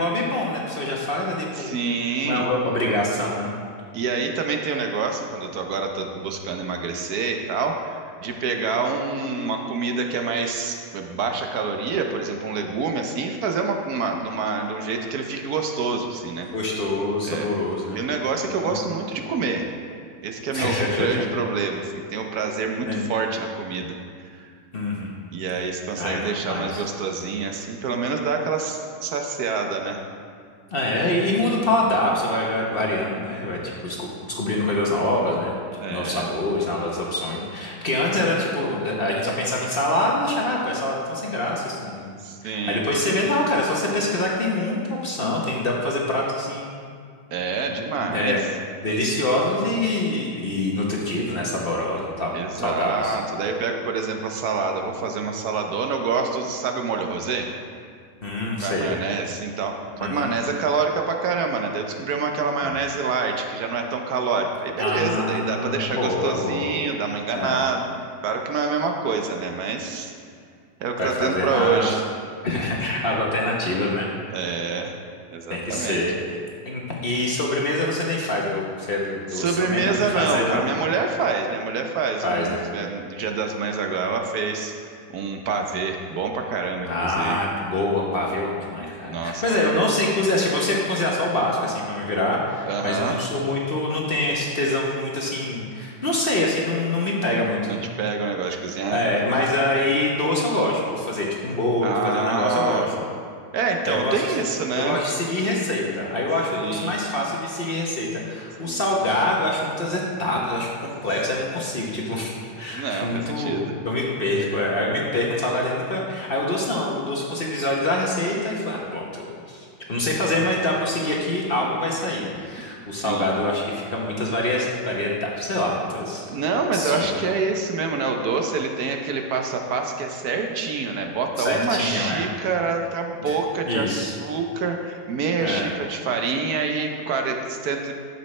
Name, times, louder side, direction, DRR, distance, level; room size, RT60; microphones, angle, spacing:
voice 1, 0.0-1.7 2.2-3.5 16.5-18.0 18.4-18.8 20.5-21.3 22.9-23.1 24.7-25.2 26.0-26.8 30.7-35.6 35.9-42.1 42.4-46.7 48.1-48.4 48.8-53.2 58.2-58.9 60.0-60.3 62.6-62.7 64.8-66.8 67.3-67.6 71.0-72.0 72.4-74.1 74.4-74.6 75.5-76.4 76.6-80.6 82.2-82.6 86.9-98.0 98.9-102.9 103.8-104.4 104.8-113.6 113.8-126.3 126.7-127.1 131.4-132.3 133.3-133.4 133.6-134.1 135.4-135.7, left 1 dB, 40° left, -3 dB, 0.9 m, -25 dB
voice 2, 1.6-2.5 3.9-16.5 17.2-17.5 17.9-19.7 20.2-24.0 24.3-24.5 25.3-30.0 35.8-36.3 42.2-42.9 47.3-48.4 52.3-57.5 58.6-67.9 68.2-70.1 70.8-72.0 74.3-75.0 75.3-76.0 79.3-84.7 85.1-87.4 89.1-89.7 92.7-93.2 97.6-99.0 101.8-102.9 103.5-105.0 106.5-106.9 108.6-108.8 112.7-113.7 123.0-123.3 126.3-137.9, right 4 dB, 65° right, 4 dB, 1.2 m, -26 dB
11.5 x 7.1 x 3.2 m, 2.1 s
omnidirectional pair, 1.9 m